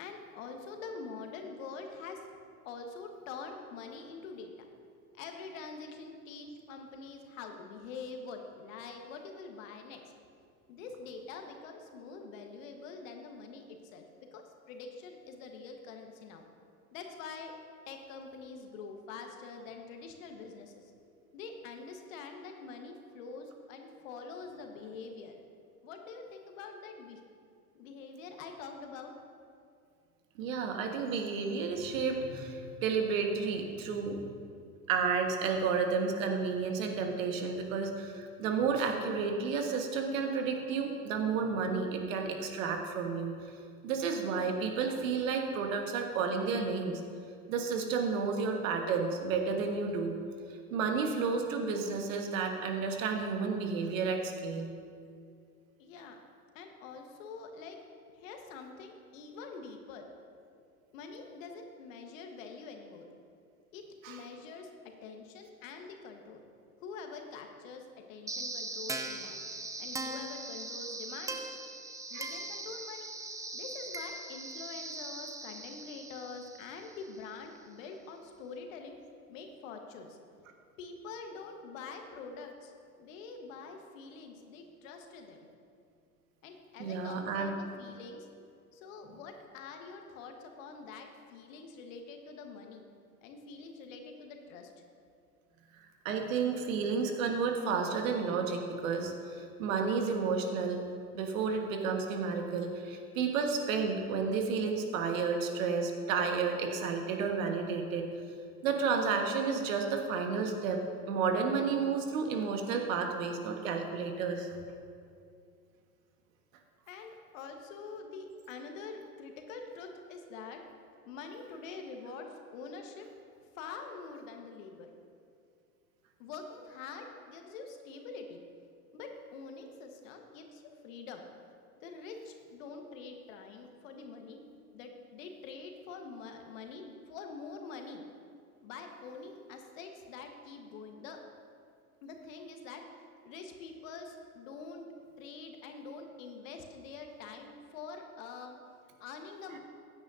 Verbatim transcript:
And also the modern world has also turned money into data. Every transaction teaches companies how to behave, what you like, what you will buy next. This data becomes more valuable than the money itself because prediction is the real currency now. That's why tech companies grow faster than traditional businesses. They understand that money flows and follows the behavior. What do you think about that be- behavior I talked about? Yeah, I think behavior is shaped deliberately through ads, algorithms, convenience, and temptation because the more accurately a system can predict you, the more money it can extract from you. This is why people feel like products are calling their names. The system knows your patterns better than you do. Money flows to businesses that understand human behavior at scale. Yeah, and also, like, here's something even deeper. Money doesn't measure value anymore. It measures attention and the control. Whoever captures attention controls demand, and whoever controls demand, they can control money. This is why influencers, content creators, and the brand built on storytelling make fortunes. People don't buy products, they buy feelings, they trust them. And as I talk Yeah, about the and feelings, so what are your thoughts upon that feelings related to the money and feelings related to the trust? I think feelings convert faster than logic because money is emotional before it becomes numerical. People spend when they feel inspired, stressed, tired, excited, or validated. The transaction is just the final step. Modern money moves through emotional pathways, not calculators. And also the another critical truth is that money today rewards ownership far more than the labor. Working hard gives you stability, but owning system gives you freedom. The rich don't trade time for the money, that they trade for mo- money for more money by owning assets that keep going. The the thing is that rich peoples don't trade and don't invest their time for uh, earning the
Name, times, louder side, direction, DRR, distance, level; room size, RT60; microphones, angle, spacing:
voice 1, 0.0-2.3 2.6-4.5 5.1-10.1 10.7-16.4 16.9-17.6 17.9-20.9 21.3-25.4 25.8-27.2 27.7-29.1 55.8-56.2 56.5-57.8 58.1-60.1 60.9-63.1 63.7-66.4 66.8-69.4 69.8-71.4 72.1-73.1 73.5-79.0 79.3-80.2 80.8-82.7 83.0-85.5 86.4-88.3 88.7-92.8 93.2-94.7 116.9-120.6 121.0-123.1 123.5-124.9 126.2-128.4 128.9-131.2 131.8-134.4 134.7-138.0 138.6-141.2 142.0-142.8 143.2-144.9 145.2-148.6 149.0-149.6, left 4 dB, 60° left, 4 dB, 1.4 m, -45 dB
voice 2, 30.4-34.2 34.9-43.3 43.8-47.0 47.5-50.2 50.7-54.7 64.0-64.2 72.1-72.3 86.8-87.5 96.0-100.8 101.1-108.1 108.6-114.6, right 5 dB, 60° right, 3 dB, 1.6 m, -31 dB
sound 1, 68.3-77.3, right 2 dB, 5° right, 0.6 m, -40 dB
15.5 x 9.5 x 2.7 m, 2.4 s
hypercardioid pair, 90°, 45 cm